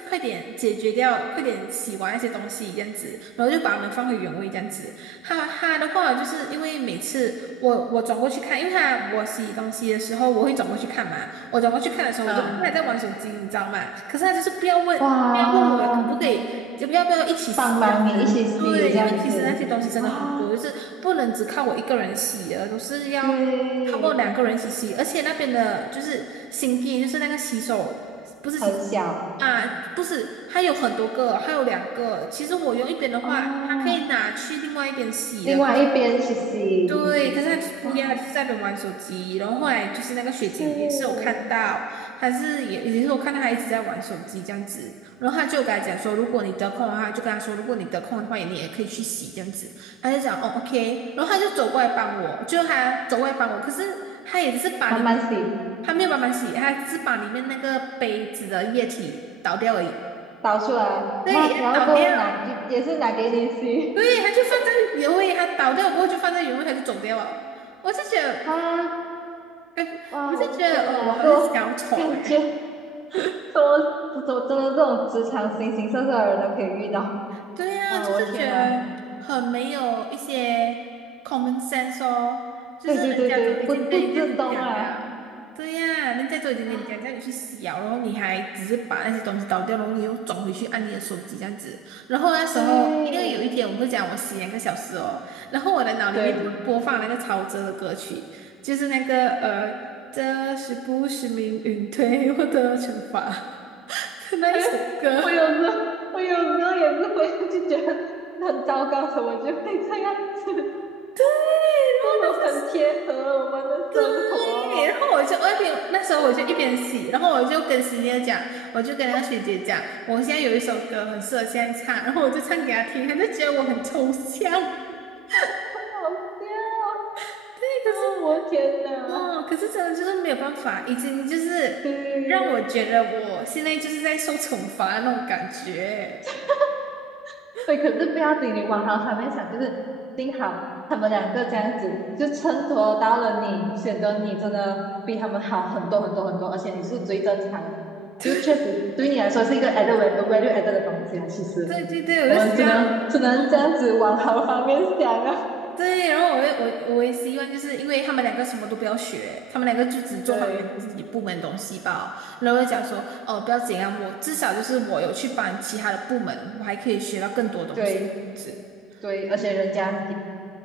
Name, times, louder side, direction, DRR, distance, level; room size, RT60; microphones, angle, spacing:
voice 1, 0.1-15.1 15.3-17.6 18.1-18.3 18.6-23.4 23.9-28.0 28.4-28.8 29.4-35.8 36.9-55.1 55.8-59.2 59.4-60.0 61.3-62.3 64.0-67.3 67.8-68.4 69.8-72.4 73.1-73.4 77.6-78.9 79.2-80.8 81.2-82.4 82.8-85.1 85.6-99.7 100.1-103.4 103.9-104.7 105.0-105.3 111.2-112.5 113.9-124.7 125.3-125.6 127.2-128.1 129.1-131.8 132.3-136.2 137.5-137.7 148.0-148.5 151.7-152.9 153.4-153.6 155.8-167.9 168.4-168.6 169.4-169.5, right 10 dB, 80° right, 7 dB, 0.5 m, -24 dB
voice 2, 12.3-12.6 15.0-16.1 17.6-19.5 20.0-20.5 23.2-24.2 28.6-29.2 33.2-34.0 35.4-36.9 37.8-38.2 40.6-41.3 54.9-55.5 60.4-63.9 68.5-68.9 70.1-70.5 70.7-71.5 72.0-72.5 73.1-73.3 73.5-73.9 74.3-77.1 77.9-78.7 82.9-84.9 86.7-87.1 92.5-93.4 96.1-96.4 104.5-104.7 105.2-105.8 106.1-108.0 108.4-110.7 112.0-114.9 116.2-116.7 125.3-125.6 125.9-127.0 127.9-129.2 131.8-132.6 136.3-136.7 137.3-137.4 137.7-139.7 140.2-140.6 140.9-147.7 148.2-151.7 152.3-152.9 153.1-155.4 160.3-160.6 167.8-168.1 169.0-170.1, right 4 dB, 35° right, 2 dB, 1.9 m, -23 dB
16.5 x 7.9 x 8.0 m, 2.4 s
supercardioid pair, 85°, 0 cm